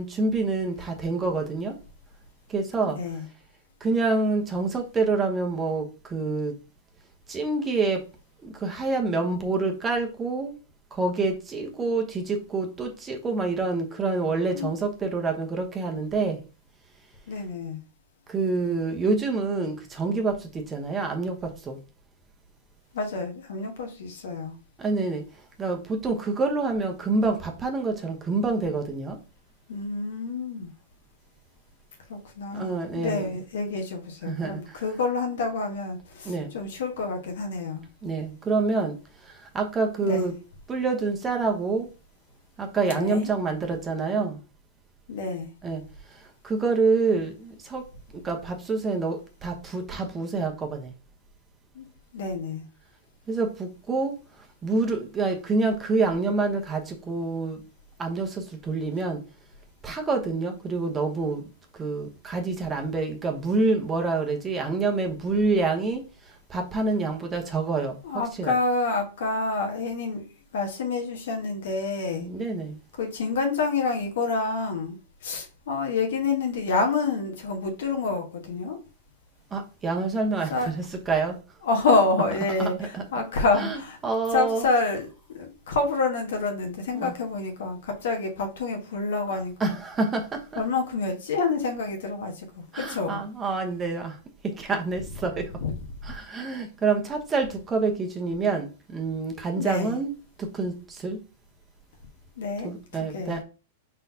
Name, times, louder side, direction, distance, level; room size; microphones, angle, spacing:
voice 1, 0.0-1.8 2.5-3.0 3.8-6.5 7.3-8.0 8.4-10.6 10.9-16.4 18.3-21.8 24.8-25.2 25.6-29.2 32.5-33.3 34.3-34.8 36.2-36.5 38.0-38.9 39.2-40.3 40.7-41.9 42.6-44.4 45.6-45.8 46.4-47.8 48.2-50.9 53.3-54.2 54.6-57.6 58.0-59.2 59.8-61.4 61.8-66.0 66.5-68.5 72.1-72.8 79.5-81.4 82.6-83.0 83.6-84.6 86.9-87.1 89.6-90.6 92.7-94.2 94.4-95.5 96.0-100.1 100.4-101.2 102.6-103.4, right 3 dB, 15° right, 0.9 m, -27 dB
voice 2, 2.8-3.2 14.5-14.7 17.3-17.8 22.9-24.6 29.7-30.7 32.1-37.9 40.0-40.3 42.9-43.3 45.1-45.5 51.7-51.9 52.1-52.6 67.7-67.8 68.0-70.2 70.5-72.3 73.0-78.8 80.5-80.7 81.6-84.0 84.3-89.8 90.5-93.2 95.6-95.7 99.6-100.0 102.4-102.7 103.1-103.4, left 3 dB, 75° left, 1.2 m, -28 dB
4.0 x 3.9 x 2.7 m
hypercardioid pair, 140°, 0 cm